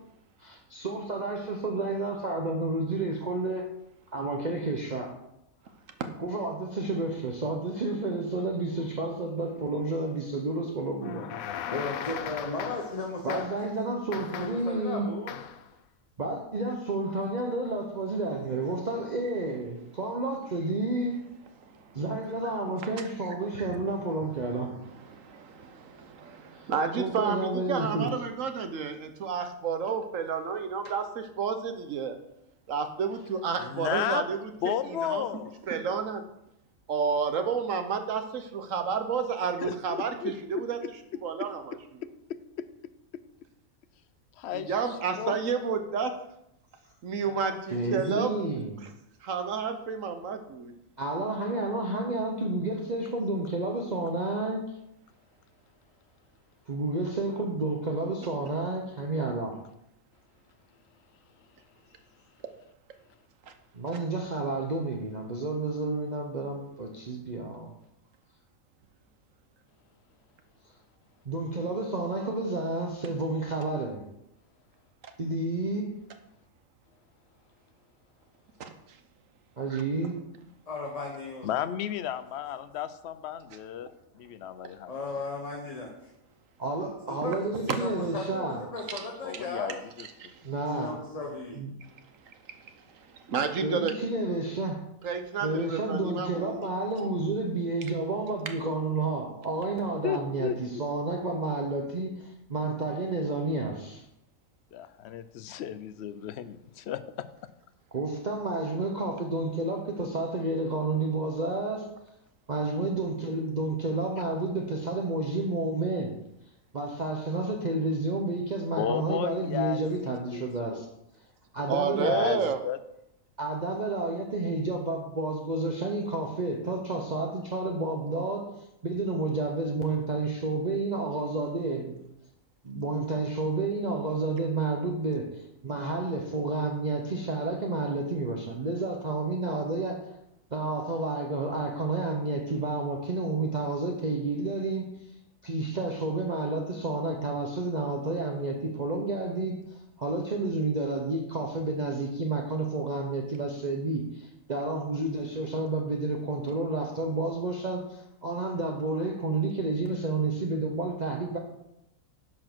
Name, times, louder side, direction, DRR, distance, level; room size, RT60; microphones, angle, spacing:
voice 1, 0.4-3.7 4.1-5.1 6.2-11.3 13.2-15.1 16.2-21.3 21.9-24.7 26.5-26.7 27.0-28.1 47.7-48.8 51.0-54.6 56.7-59.6 63.7-67.7 71.2-74.1 75.2-75.9 79.6-80.2 86.6-88.6 90.4-91.0 91.6-91.7 93.6-94.9 95.4-104.0 107.9-112.0 112.5-116.2 116.7-120.9 121.5-122.1 123.4-132.0 132.6-140.0 140.5-144.9 145.4-161.4, right 2 dB, 35° right, 1 dB, 0.9 m, -30 dB
sound 1, 11.0-13.0 13.3-13.7 14.1-14.7 15.3-15.7, left 9 dB, 90° left, 1.0 m, -38 dB
voice 2, 11.7-13.4 14.3-15.4 80.7-81.5 84.9-86.1 87.1-89.8 90.7-91.6, left 3 dB, 30° left, 1 dB, 1.0 m, -36 dB
voice 3, 21.6-22.0 22.8-22.9 23.4-23.8 24.4-32.2 32.7-35.2 35.6-36.2 36.9-40.8 41.2-41.8 44.5-46.2 47.0-48.3 48.8-48.9 49.2-50.7 63.4-63.5 75.0-75.1 78.6-79.0 79.7-79.8 83.5-83.6 84.6-84.7 87.7-87.8 88.9-89.4 90.0-90.5 91.8-93.9 95.0-96.7 121.7-122.6, right 6 dB, 70° right, 8 dB, 1.3 m, -31 dB
voice 4, 33.6-34.2 34.6-35.5 39.6-40.6 42.0-42.7 43.1-43.2 44.4-44.7 45.2-45.4 47.3-48.3 81.4-83.9 84.1-84.9 89.2-90.1 100.0-100.6 104.7-107.3 118.8-120.9 121.9-122.8, left 10 dB, 60° left, 13 dB, 0.8 m, -34 dB
10.5 x 4.6 x 6.0 m, 0.82 s
omnidirectional pair, 1.4 m